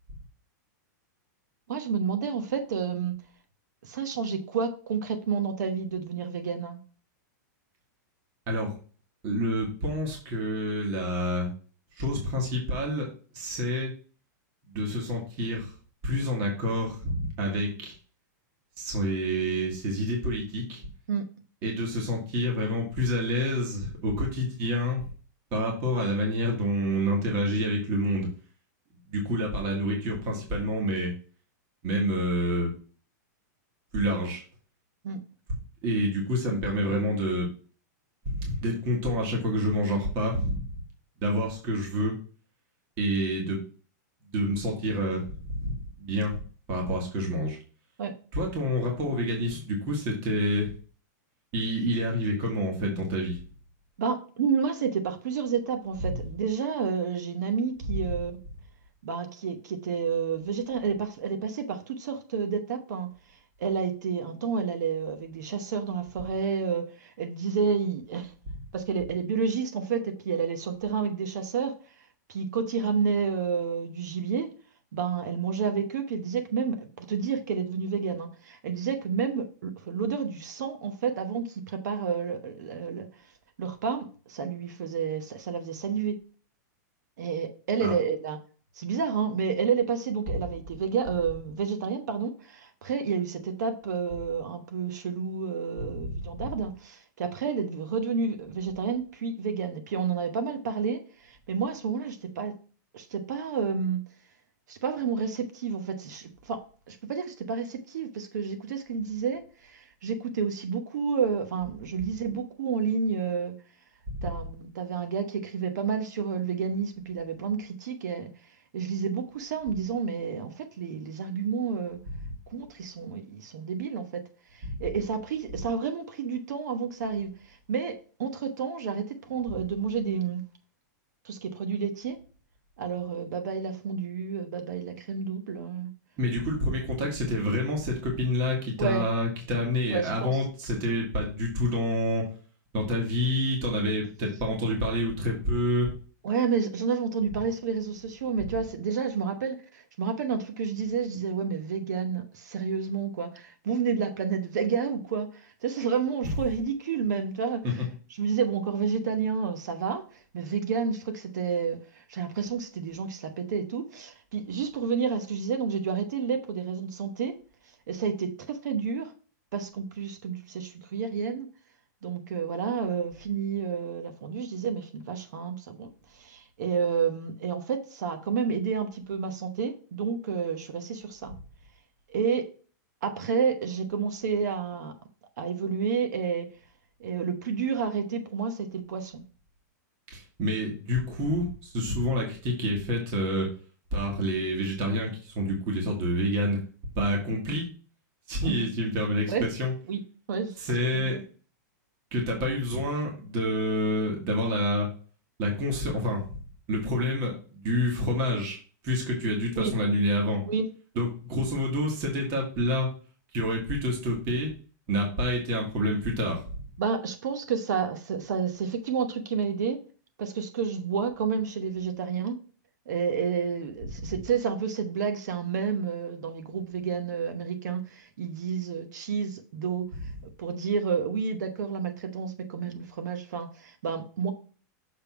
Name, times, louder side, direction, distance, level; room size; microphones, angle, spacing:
voice 1, 1.7-3.2 3.8-6.8 21.1-21.2 35.0-35.2 48.0-48.1 54.0-58.4 59.0-63.1 63.6-68.3 68.7-71.8 72.3-74.5 74.9-83.1 83.6-86.2 87.2-88.4 88.8-102.6 102.9-104.0 104.7-113.5 114.2-118.3 118.7-122.0 122.5-124.2 124.5-130.4 131.2-132.2 132.8-135.9 138.8-139.0 139.9-140.4 146.2-157.8 158.2-167.4 167.9-169.1 169.5-171.5 172.0-181.3 182.1-182.5 183.0-184.9 185.4-186.5 187.0-189.2 198.4-198.7 199.3-199.5 199.9-200.0 200.3-200.6 200.9-201.2 209.6-209.7 210.5-210.7 216.8-219.8 220.2-222.4 222.9-229.9 230.2-234.3, right 6 dB, 65° right, 1.0 m, -30 dB
voice 2, 9.2-11.5 12.0-13.1 13.3-13.9 14.7-15.7 16.0-17.9 18.8-20.8 21.6-25.0 25.5-28.3 29.1-31.1 31.8-32.7 33.9-34.4 35.8-37.5 38.2-40.7 41.2-42.1 43.0-43.6 44.3-46.4 46.7-47.6 48.3-50.7 51.5-53.4 56.1-56.2 57.9-58.0 87.8-87.9 96.0-96.5 114.1-114.3 124.6-124.8 136.2-142.2 142.7-145.9 157.7-157.8 190.1-193.5 193.9-196.6 196.9-197.6 198.3-199.7 200.6-201.2 202.1-204.9 205.4-206.2 206.7-208.6 208.8-210.4 210.9-212.9 213.3-214.5 214.9-216.6, equal, 30° right, 1.7 m, -28 dB
6.7 x 3.6 x 5.7 m
supercardioid pair, 170°, 10 cm